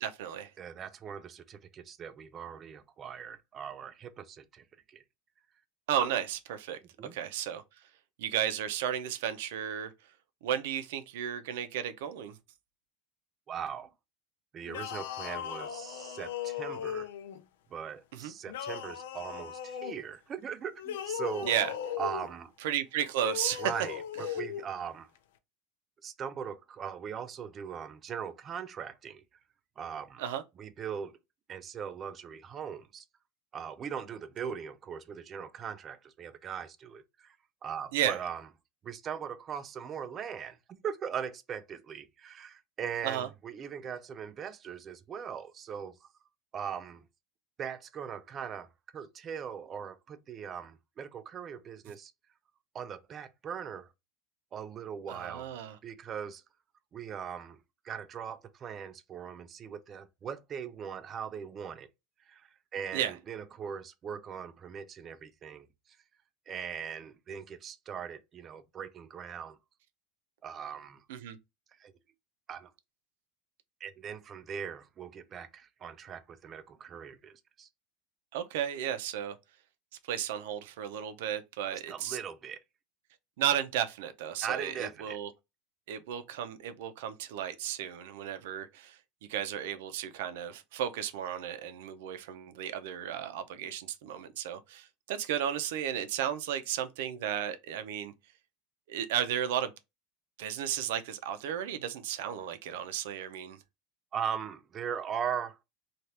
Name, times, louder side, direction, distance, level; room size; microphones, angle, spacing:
voice 1, 0.0-0.5 5.9-6.8 7.1-7.6 8.2-9.9 10.4-12.3 18.1-18.3 21.4-21.7 22.6-23.7 24.3-24.4 30.2-30.4 37.9-38.2 43.0-43.3 55.1-55.8 62.9-63.1 71.1-71.4 78.3-79.4 80.1-82.2 83.4-85.3 85.9-89.0 89.3-98.1 98.9-99.7 100.4-103.6, right 10 dB, 70° right, 0.5 m, -33 dB
voice 2, 0.6-5.0 7.0-7.2 13.5-13.9 14.5-17.1 17.7-21.5 22.0-22.5 23.6-25.1 26.0-29.2 29.8-30.2 30.6-31.2 31.5-33.0 33.5-37.4 37.6-38.5 38.8-46.1 46.5-47.0 47.6-48.7 48.9-52.1 52.7-53.9 54.5-55.5 55.8-56.4 56.9-57.6 57.8-61.9 62.3-65.7 66.5-69.6 70.4-71.0 71.8-71.9 72.5-72.7 73.8-77.7 81.7-82.6 84.4-85.2 104.1-105.6, right 7 dB, 20° right, 0.3 m, -40 dB
sound 1, 14.7-17.4 18.5-20.0 20.8-22.3 23.2-24.6, left 9 dB, 90° left, 0.5 m, -37 dB
3.2 x 2.4 x 2.8 m
supercardioid pair, 180°, 0 cm